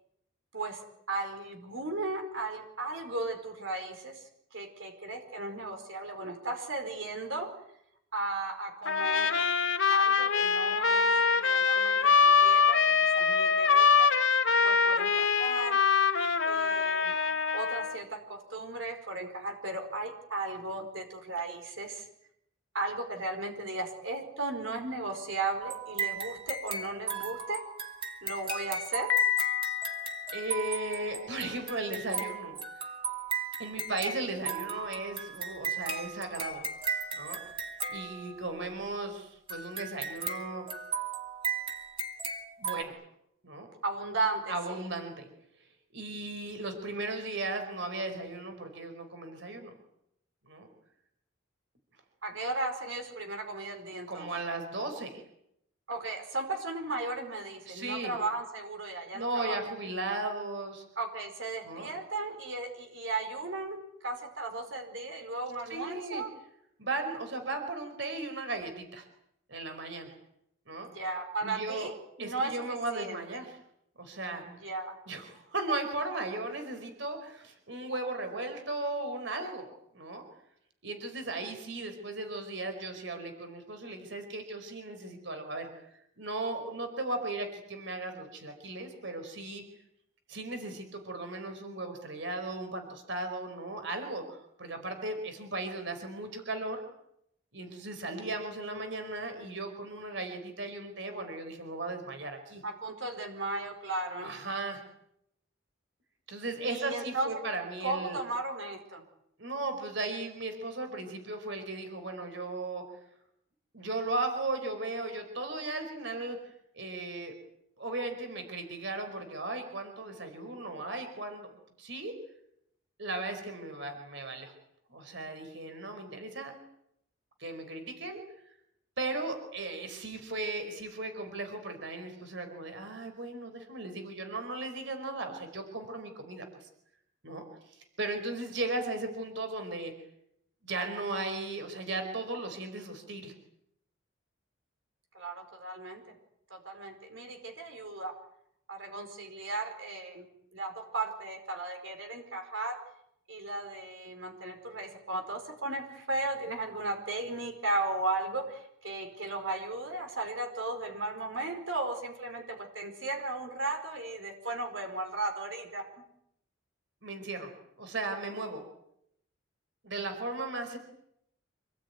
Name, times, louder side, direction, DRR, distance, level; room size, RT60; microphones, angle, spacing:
voice 1, 0.5-7.5 8.1-9.4 9.9-14.1 14.6-15.8 16.4-17.1 17.5-22.1 22.7-27.6 28.2-29.1 43.8-44.9 52.2-54.3 55.9-59.6 61.0-66.3 70.8-73.5 74.4-75.0 102.6-104.3 106.7-107.4 107.8-109.0 145.1-146.1 146.5-148.2 148.7-150.3 150.5-152.8 153.3-165.9, right 2 dB, 80° right, 5 dB, 4.8 m, -35 dB
Trumpet, 8.9-18.0, left 5 dB, 80° left, 2.6 m, -24 dB
sound 1, 25.6-38.7 39.5-42.8, right 5 dB, 30° right, 2.8 m, -36 dB
Piano, 29.1-31.0, left 13 dB, 60° left, 1.1 m, -31 dB
voice 2, 30.3-32.6 33.6-36.7 37.1-40.6 42.6-43.0 43.4-43.7 44.5-45.3 45.9-49.7 50.4-50.7 54.1-55.2 57.7-58.1 59.1-60.8 61.6-61.9 65.7-66.2 66.8-69.1 69.5-70.1 70.7-70.9 71.4-71.9 72.2-73.6 74.0-74.4 75.1-79.7 79.9-80.2 80.8-85.7 86.2-89.6 90.3-96.8 97.5-102.6 104.2-104.8 106.3-108.2 109.4-112.8 113.7-116.4 116.7-117.3 117.8-121.5 121.8-122.1 123.0-124.5 124.9-126.5 127.4-128.2 129.0-136.7 137.2-137.4 138.0-139.9 140.6-143.3 167.0-167.5 167.8-168.6 169.8-170.8, right 2 dB, 65° right, 7 dB, 4.7 m, -36 dB
27.0 x 20.0 x 9.6 m, 0.75 s
head